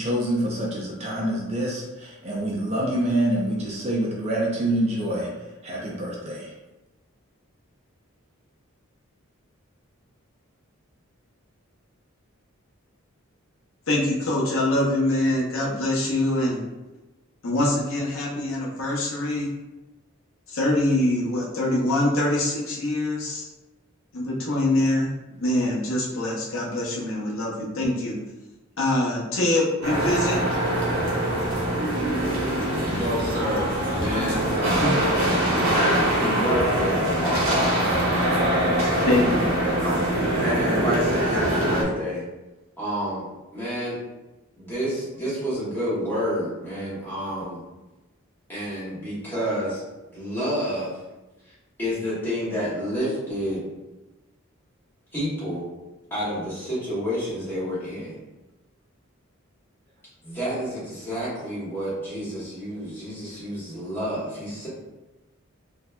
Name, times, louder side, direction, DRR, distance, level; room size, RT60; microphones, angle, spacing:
voice 1, 0.0-5.3 5.6-6.5, right 1 dB, 30° right, -3 dB, 0.5 m, -26 dB
voice 2, 13.9-16.6 17.4-19.5 20.5-23.5 24.1-28.2 28.8-30.4 34.8-34.9 38.2-38.3 38.7-38.8 39.1-39.4, left 1 dB, 70° left, -4 dB, 0.7 m, -24 dB
sound 1, 29.8-41.8, right 1 dB, 80° right, 1.1 m, -23 dB
voice 3, 32.8-37.6 39.8-40.0 40.4-42.2 42.8-43.2 43.5-44.0 44.5-47.6 48.5-49.8 50.1-50.9 51.8-53.6 55.1-55.7 56.1-58.2 60.2-64.7, equal, 10° left, -10 dB, 1.4 m, -29 dB
4.1 x 2.7 x 2.3 m, 1.1 s
head